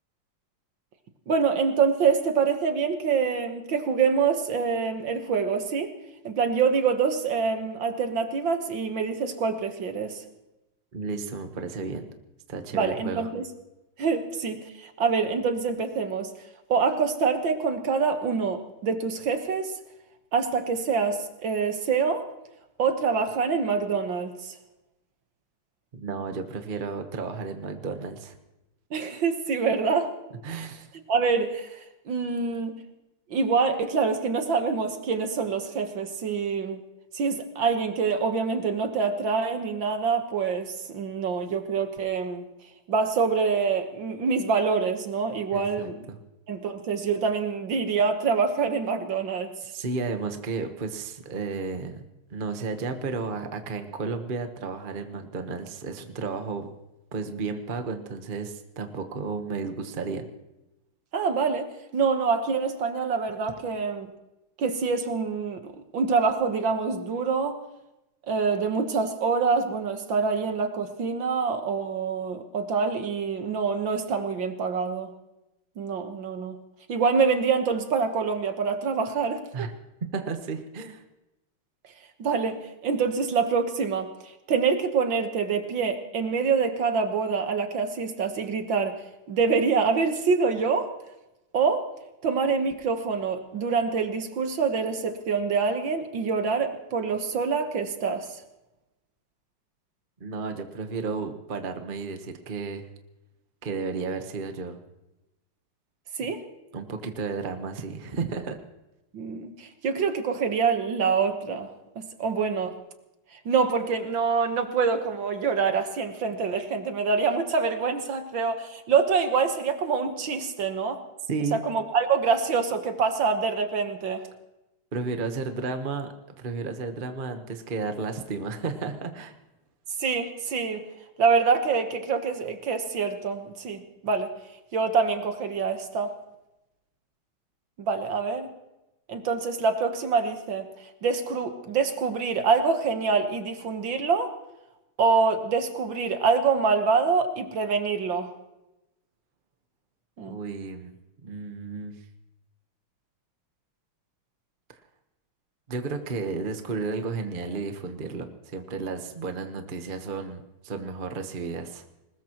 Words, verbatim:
Bueno, entonces, ¿te parece bien que, que juguemos eh, el juego, sí? En plan, yo digo dos eh, alternativas y me dices cuál prefieres. Listo, me parece bien. Está chévere Vale, el juego. entonces, sí. A ver, entonces empecemos. O acostarte con cada uno de tus jefes hasta que seas eh, S E O o trabajar en McDonald's. No, yo prefiero trabajar en McDonald's. Sí, ¿verdad? A ver, mm, igual, eh, claro, es que no sabemos quiénes son los jefes. Si, si es alguien que obviamente no te atrae ni nada, pues no, yo creo que mm, va sobre mm, mis valores, ¿no? Igual, Exacto. entonces yo también diría trabajar en McDonald's. Sí, además que, pues, eh, no sé allá, pero a- acá en Colombia trabajar en McDonald's es un trabajo, pues, bien pago, entonces tampoco me disgustaría. Ah, vale. No, no, aquí en España la verdad que, que sí es un, un trabajo, digamos, duro, eh, de muchas horas, bueno, estar ahí en la cocina o, o tal, y no, no está muy bien pagado. No, no, no. Igual me vendría entonces para Colombia para trabajar. Sí. Vale, entonces la próxima. Tener que ponerte de pie en medio de cada boda a la que asistas y gritar, ¿debería haber sido yo? O tomar el micrófono durante el discurso de recepción de alguien y llorar por lo sola que estás. No, yo prefiero pararme y decir que, que debería haber sido yo. ¿Sí? Un poquito de drama, sí. Mm, Yo creo que cogería la otra. O s- o bueno, no, porque no, no puedo como llorar así en frente de gente, me daría mucha vergüenza, creo. Lo otro igual sería como un chiste, ¿no? O sea, Sí, como algo gracioso que pasa de repente. prefiero hacer drama, prefiero hacer drama antes que dar lástima. Sí, sí, la verdad que, que creo que es, que es cierto, sí, vale. Yo también cogería esta. Vale, a ver. Entonces la próxima dice, "Descru- descubrir algo genial y difundirlo o descubrir algo malvado y prevenirlo." Mm. Uy, mm, yo creo que descubrir algo genial y difundirlo. Siempre las buenas noticias son, son mejor recibidas.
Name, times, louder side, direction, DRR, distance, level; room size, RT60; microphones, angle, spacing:
voice 1, 1.3-5.9 6.2-10.2 12.7-13.4 14.0-14.6 15.0-16.3 16.7-19.7 20.3-22.3 22.8-24.5 28.9-30.2 30.6-30.7 31.1-31.8 32.1-32.7 33.3-36.8 37.1-42.5 42.9-46.0 46.5-49.5 61.1-64.1 64.6-67.6 68.3-75.1 75.8-76.6 76.9-79.7 82.2-84.1 84.5-89.0 89.3-90.9 91.5-91.9 92.2-98.3 106.2-106.4 109.1-111.7 112.0-112.8 113.5-121.0 121.5-124.3 130.0-130.9 131.2-134.3 134.7-136.1 137.8-138.5 139.1-140.7 141.0-144.3 145.0-148.3 150.2-150.4, right 5 dB, 65° right, 7 dB, 2.0 m, -25 dB
voice 2, 10.9-12.0 12.5-13.3 25.9-28.4 30.4-30.9 45.5-46.2 49.7-52.0 52.3-56.7 57.1-60.2 79.5-79.7 80.0-81.0 100.2-102.9 103.6-104.8 106.7-108.6 121.3-121.6 124.9-129.3 150.3-150.9 151.2-152.0 155.7-161.8, right 4 dB, 30° right, 6 dB, 1.0 m, -33 dB
21.0 x 20.0 x 3.0 m, 0.93 s
omnidirectional pair, 2.3 m